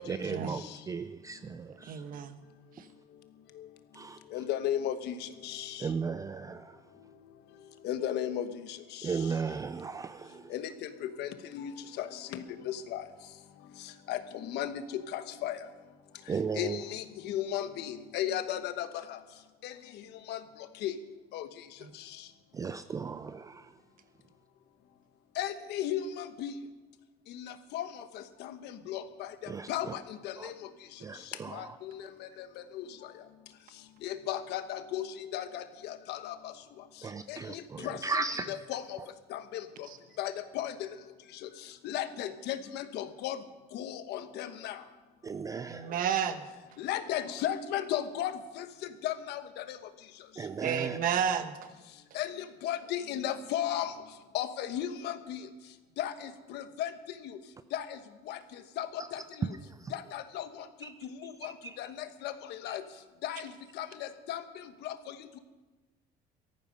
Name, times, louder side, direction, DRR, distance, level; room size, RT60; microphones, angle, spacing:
voice 1, 0.0-2.0 3.9-4.2 5.8-6.8 9.0-10.5 16.3-16.8 22.5-23.7 29.5-29.9 30.4-30.5 31.0-31.8 37.0-38.5 45.2-46.0 50.4-51.0 59.0-59.1 59.7-59.9 60.8-60.9 61.4-61.8 62.7-62.8, right 5 dB, 20° right, 12 dB, 0.4 m, -36 dB
voice 2, 1.9-2.4 21.8-21.9 45.7-46.5 50.6-51.6, right 8 dB, 50° right, 10 dB, 1.2 m, -31 dB
voice 3, 4.3-5.9 7.8-9.2 10.5-11.7 12.0-13.0 14.1-15.6 16.5-19.2 19.6-19.8 20.3-20.4 20.8-20.9 21.3-21.5 22.0-22.2 25.4-26.5 27.3-30.5 31.5-32.9 34.0-36.5 37.3-39.0 39.3-39.9 40.2-40.9 41.4-41.5 41.8-43.4 43.7-44.8 46.8-49.8 52.1-53.9 54.3-55.4 56.0-56.9 57.2-57.4 57.7-58.0 58.3-58.4 58.8-59.5 59.9-60.6 61.0-61.5 61.8-62.8 63.2-65.2, left 11 dB, 70° left, 10 dB, 1.2 m, -36 dB
17.0 x 14.0 x 5.3 m, 1.2 s
cardioid pair, 150°, 18 cm